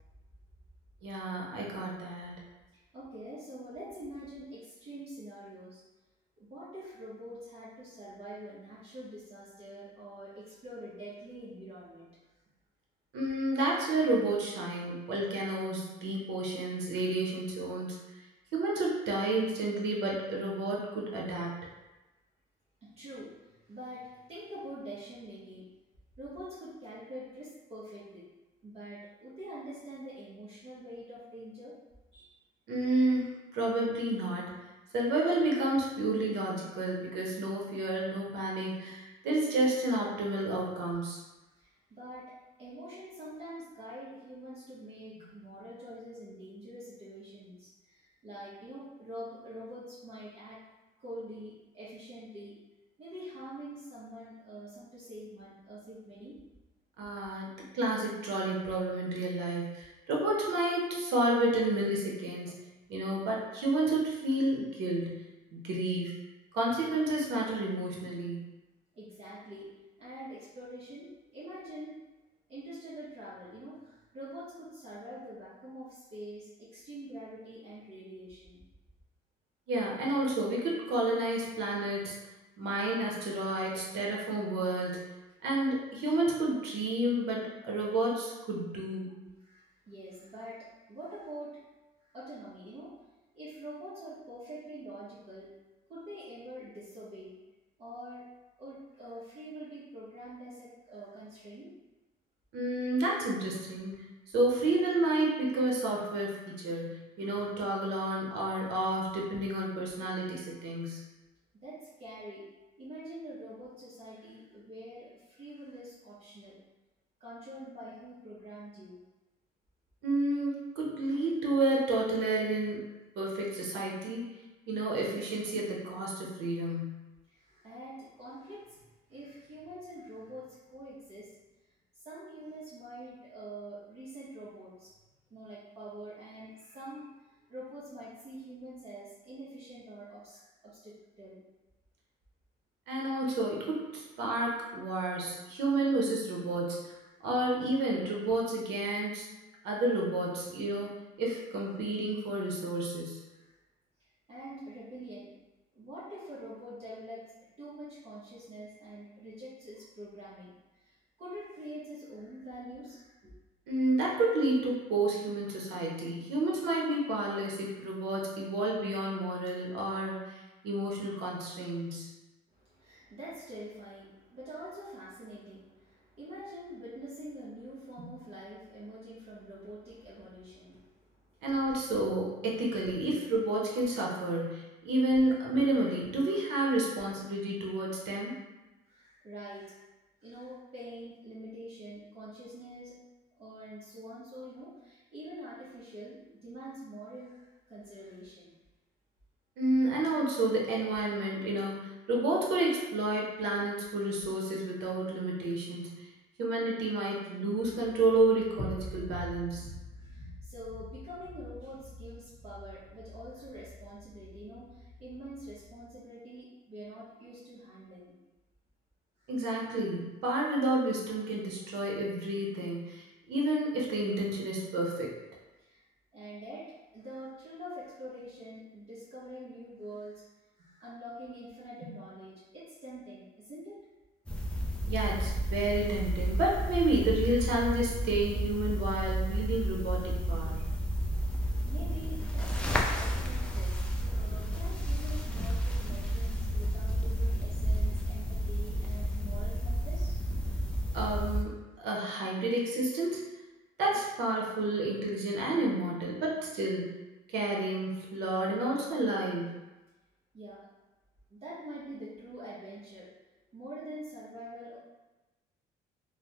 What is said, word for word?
Yeah, I got that. Okay, so let's imagine extreme scenarios. What if robots had to survive a natural disaster or explore a deadly environment? Mm, that's where robots shine. Volcanoes, deep oceans, radiation zones. Humans would die instantly, but a robot could adapt. True, but think about decision making. Robots could calculate risk perfectly, but would they understand the emotional weight of danger? Mm, probably not. Survival becomes purely logical because no fear, no panic. There's just an optimal outcomes. But emotions sometimes guide humans to make moral choices in dangerous situations. Like, you know, rob- robots might act coldly, efficiently, maybe harming someone, uh, some to save, mon- uh, save many. Uh, the classic trolley problem in real life. Robots might solve it in milliseconds, you know, but humans would feel guilt, grief. Consequences matter emotionally. Exactly. And exploration. Imagine interstellar travel. You know, robots could survive the vacuum of space, extreme gravity, and radiation. Yeah, and also we could colonize planets, mine asteroids, terraform worlds, and humans could dream, but robots could do. Yes, but what about autonomy? You know, if robots are perfectly logical, could they ever disobey? Or would uh, free will be programmed as a uh, constraint? Mm, that's interesting. So free will might become a software feature, you know, toggle on or off depending on personality settings. That's scary. Imagine a robot society where free will is optional, controlled by who programmed you. Mm, could lead to a totalitarian perfect society, you know, efficiency at the cost of freedom. And conflicts? If humans and robots coexist, some humans might uh, resent robots, you know, like power, and some robots might see humans as inefficient or obst- obstacle. And also, it could spark wars, human versus robots, or even robots against other robots, you know, if competing for resources. And rebellion. What if a robot develops too much consciousness and rejects its programming? Could it create its own values? Mm, that could lead to post human society. Humans might be powerless if robots evolve beyond moral or emotional constraints. That's terrifying, but also fascinating. Imagine witnessing a new form of life emerging from robotic evolution. And also, ethically, if robots can suffer, even minimally, do we have responsibility towards them? Right. You know, pain, limitation, consciousness, or and so on. So, you know, even artificial demands moral consideration. Mm, and also the environment, you know, robots could exploit planets for resources without limitations. Humanity might lose control over ecological balance. So, becoming robots gives power, but also responsibility, you know, immense responsibility we are not used to handling. Exactly. Power without wisdom can destroy everything, even if the intention is perfect. And yet, the thrill of exploration, discovering new worlds, unlocking infinite knowledge, it's tempting, isn't it? Yeah, it's very tempting. But maybe the real challenge is staying human while wielding robotic power. Maybe that's the ultimate test. Uh, can humans nurture machines without losing essence, empathy, and moral compass? Um, a hybrid existence that's powerful, intelligent, and immortal, but still caring, flawed, and also alive. Yeah, that might be the true adventure. More than survival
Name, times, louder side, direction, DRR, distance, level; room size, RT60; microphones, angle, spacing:
voice 1, 1.0-2.3 13.1-18.0 18.5-21.5 32.7-34.5 34.9-41.2 57.0-57.5 57.7-62.5 62.9-65.2 65.5-66.2 66.5-68.4 79.7-82.2 82.6-85.0 85.4-89.2 102.5-104.0 104.3-111.0 120.0-122.8 123.2-124.2 124.7-127.0 142.9-146.8 147.2-149.3 149.6-150.9 151.2-153.2 163.7-170.4 170.6-172.1 178.0-178.1 181.4-188.4 199.6-205.9 206.4-209.7 219.3-225.1 231.8-231.9 234.9-240.6 250.9-251.5 251.8-253.2 253.8-256.9 257.3-259.6, right 2 dB, 85° right, -2 dB, 0.8 m, -31 dB
voice 2, 2.9-5.8 6.4-12.1 22.8-25.7 26.2-28.2 28.6-31.7 32.1-32.3 41.6-42.3 42.6-50.6 51.0-52.5 53.0-56.4 68.9-69.7 70.0-72.0 72.5-78.6 89.4-91.6 92.0-92.9 93.3-95.5 95.9-97.3 97.8-98.2 98.6-101.7 107.2-107.5 107.9-108.1 108.5-108.7 111.6-112.4 112.8-116.6 117.2-119.0 127.3-128.8 129.1-131.3 132.0-134.9 135.3-137.1 137.5-141.4 146.9-147.2 152.4-152.5 153.3-153.5 154.0-155.3 155.7-157.2 157.6-160.5 160.8-163.3 172.5-181.4 188.8-189.8 190.2-192.9 193.4-198.5 209.9-218.1 219.2-219.3 225.6-225.8 226.1-230.2 230.6-233.8 238.6-238.7 241.6-250.5 251.8-251.9 260.3-260.7 261.3-263.1 263.5-264.8, right 1 dB, 40° right, -9 dB, 0.9 m, -46 dB
sound 1, 207.6-215.9, left 1 dB, 75° left, 0.7 m, -45 dB
sound 2, 234.3-251.4, equal, 5° left, 0.3 m, -31 dB
3.2 x 2.1 x 2.9 m, 1.1 s
cardioid pair, 110°, 17 cm